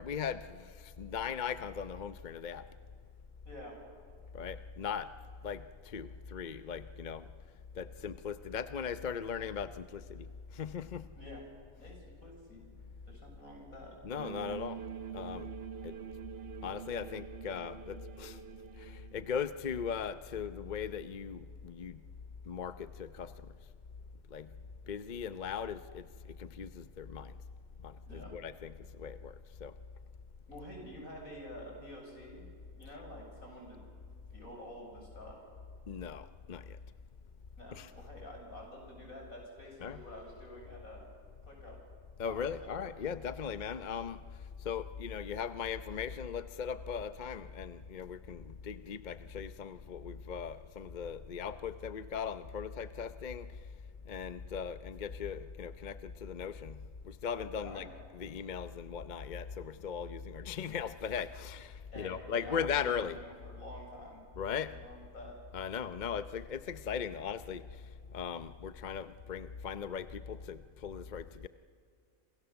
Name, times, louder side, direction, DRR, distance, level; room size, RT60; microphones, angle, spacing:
voice 1, 0.0-2.6 4.3-5.1 5.4-7.2 7.7-10.3 10.5-11.0 14.0-14.8 15.1-15.5 15.8-15.9 16.6-18.4 18.8-22.0 22.5-23.3 24.3-24.5 24.9-26.1 26.4-27.3 27.8-29.4 29.6-29.7 35.9-36.8 37.7-37.9 39.8-40.0 42.2-44.2 44.6-53.5 54.1-56.8 57.0-63.2 64.4-64.7 65.5-67.6 68.1-71.5, left 7 dB, 45° left, 12 dB, 0.6 m, -39 dB
voice 2, 3.4-3.8 11.1-11.4 11.8-12.7 13.1-14.0 28.0-28.4 30.5-32.5 32.8-33.8 34.3-35.4 37.6-41.1 41.4-41.8 42.3-42.8 57.6-57.9 61.9-64.2 64.6-65.4, equal, 65° left, 0 dB, 7.8 m, -49 dB
sound 1, 14.2-19.2, right 9 dB, 50° right, 0.9 m, -45 dB
28.0 x 27.5 x 7.1 m, 2.2 s
omnidirectional pair, 1.6 m